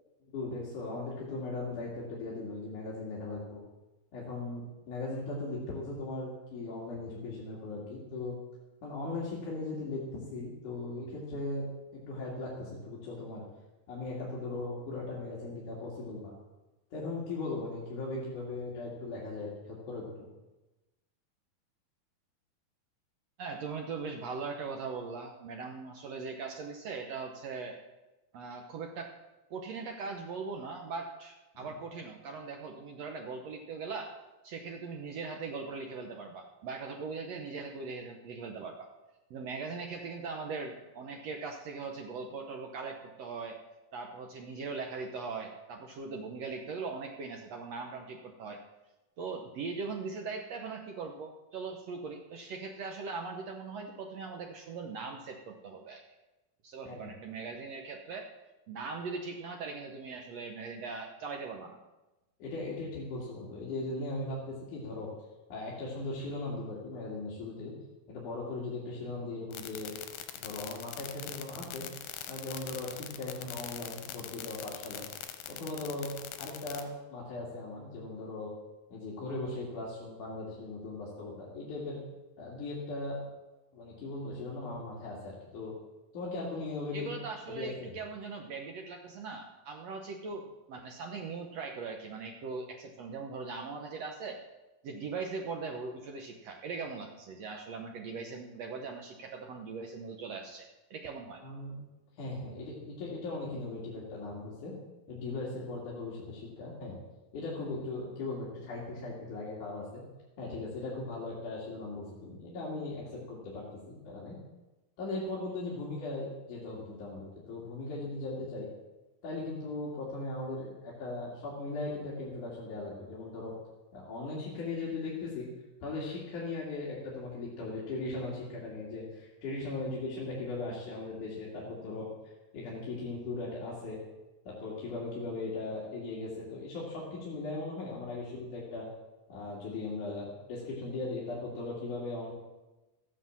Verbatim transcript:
তো দেখছো আমাদেরকে তো ম্যাডাম দায়িত্ব একটা দিয়ে দিল যে ম্যাগাজিন লেখা লাগবো। এখন ম্যাগাজিনটা তো লিখতে বলছে তোমার কি অনলাইন এডুকেশনের উপর আর কি। তো অনলাইন শিক্ষা নিয়ে যদি লিখতেছি, তো এই ক্ষেত্রে একটু হেল্প লাগতেছে তো বুঝছো তোমার। আমি একা তো ধরো পুরাটা ম্যাগাজিন লেখা পসিবল না। তো এখন কি বলো, মানে কিভাবে কিভাবে এটা একটু লেখা যায়, একটু হেল্প করো একটু। হ্যাঁ, তুমি তো বেশ ভালো একটা কথা বললা। ম্যাডাম আসলে যে কাজটা দিচ্ছে এটা হচ্ছে আহ, খুব একটা কঠিন একটা কাজ বলবো না, বাট আবার কঠিনও। কারণ দেখো, তুমি ধরো একটা গল্প লিখতে গেলা, সেক্ষেত্রে তুমি নিজের হাতে গল্পটা লিখে ফেলতে পারবা, বা একটা ধর কবিতা লিখতে নিজের হাতে কবিতা লিখে লিখে ফেলতে পারবা। কিন্তু ম্যাগাজিনের ক্ষেত্রে কিন্তু আমাদের অনেকের কাছ থেকে হচ্ছে গল্প টল্প কালেক্ট করতে হয়, তারপর হচ্ছে নিজেরও লেখা দিতে হয়, তারপর শুরুতে ভূমিকা লিখতে হলে অনেক পেন আছে, তারপর নাম টাম ঠিক করতে হয়। তো দিয়ে যখন দিছে দায়িত্ব, এখন আর কি করব, চলো শুরু করি। তো সেক্ষেত্রে আসলে আমার যেটা মনে হয় যে প্রথমে আমাদের একটা সুন্দর নাম সেট করতে হবে আর কি। বুঝতে পারছো? হ্যাঁ, কারণ হ্যাঁ। একটা ম্যাগাজিনের ক্ষেত্রে নাম যদি ঠিক না হয়, তাহলে কিন্তু তুমি আসলে ম্যাগাজিনটা চালাইতে পারবে না। এটা এটা ঠিক বলছো বন্ধু। এই যে এই জন্য আমি ভাবতেছি কি ধরো, আহ, একটা সুন্দর শিরোনাম দিব আর কি ম্যাগাজিনের শুরুতে। একটা বড় করে যদি একটা শিরোনাম দিই এরকম যে, ধরো আমার মাথায় একটা শিরোনাম আছে, আহ, যেমন ধরো শিক্ষা এখন অনলাইন ভর্তি দেওয়া পাঠশালা। অথবা ধরো আরেকটা মাথায় আছে আমার, যেমন ধরো এই যে ঘরে বসে ক্লাসরুম বাংলাদেশের নতুন বাস্তবতা, এই টাইপের দুই একটা, মানে কি বলবো, শিরোনাম আমার মাথায় আছে আর কি। তো তোমার কি আর কোনো এইভাবে এগুলো তো আসলে আইডিয়া আছে? একটু কেমন যেন ব্যাকডেটেড লাগতেছে না? আমরা হচ্ছে একটু মানে সামথিং নিউ ট্রাই করি আর কি, মানে একটু এক্সেপশন। যেমন ধরো যে আমার মাথায় যেটা আছে, যে ডিভাইসের পর্দায় ভবিষ্যতের শিক্ষা, এটা কেমন লাগতেছে? যে আসলে আমরা একটা ডিভাইসের, দেখবো যে আমরা শিক্ষাটা তখন ডিভাইসের মধ্যে চলে আসছে। এটা কেমন হয়? আম, হ্যাঁ, হ্যাঁ, এটা এটা এটা অনেক ইনোভেটিভ একটা নাম হয়েছে, ডিভাইসের পর্দায় ভবিষ্যতের শিক্ষা। হ্যাঁ, এটা খুব একটু কি বলবো, একটু সাহিত্যিক সাহিত্যিক লাগে, ভাব আছে। হ্যাঁ, ঠিক আছে, এটা খুব ভালো একটা শিরোনাম বলছো তুমি, এটা আমি অ্যাকসেপ্ট করতে পারতেছি, প্যারা নাই। তাহলে এরপর বন্ধু যে ভূমিকায় যেতে হবে কিন্তু আমাদেরকে। তো ভূমিকায় যদি যেতে চাই, তাহলে কিন্তু প্রথমে আমাদের একটা সব মিলাই কিন্তু একটা ইন্ট্রোডাকশন দেওয়া লাগবে। যেমন ধরো অনলাইন শিক্ষা নিয়ে যেহেতু লিখতেছি, তাহলে শিক্ষা নিয়ে আগে একটা তোমাকে লিখতে হবে যে ট্রেডিশনাল শিক্ষাটা নিয়ে, যে ট্রেডিশনাল এডুকেশনটা কিভাবে আসছে আমাদের দেশে। তারপর ধরো এখানে কি কি ইমপ্রুভমেন্ট আছে, তারপর কিভাবে কিভাবে এটা এগিয়ে গেছে। তো এসব সবকিছু মিলাই মনে হয় আমার আগে শুরুতে একটা, আহ যদি আমরা ডেসক্রিপশন দিয়ে দিই, তারপর ধরো কিভাবে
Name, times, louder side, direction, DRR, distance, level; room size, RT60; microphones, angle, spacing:
voice 1, 0.3-3.6 4.1-8.3 8.8-11.7 11.9-13.4 13.9-16.3 16.9-20.3 31.5-31.7 56.8-57.1 62.4-65.1 65.5-67.7 68.1-69.9 70.4-71.9 72.3-75.1 75.5-78.5 78.9-82.0 82.4-83.2 83.7-85.7 86.1-87.1 87.5-87.9 101.4-101.8 102.2-104.7 105.1-107.0 107.3-110.0 110.4-114.4 115.0-118.7 119.2-123.6 123.9-125.5 125.8-132.1 132.5-134.0 134.5-138.9 139.3-142.3, left 2 dB, 55° left, -5 dB, 3.6 m, -38 dB
voice 2, 23.4-27.8 28.3-29.1 29.5-34.1 34.4-38.9 39.3-43.6 43.9-48.6 49.2-56.0 56.6-58.3 58.7-61.8 86.9-94.4 94.8-101.4, right 4 dB, 80° right, 3 dB, 1.5 m, -40 dB
sound 1, 69.5-76.8, left 12 dB, 90° left, 2.9 m, -42 dB
14.0 x 9.9 x 7.3 m, 1.1 s
omnidirectional pair, 4.5 m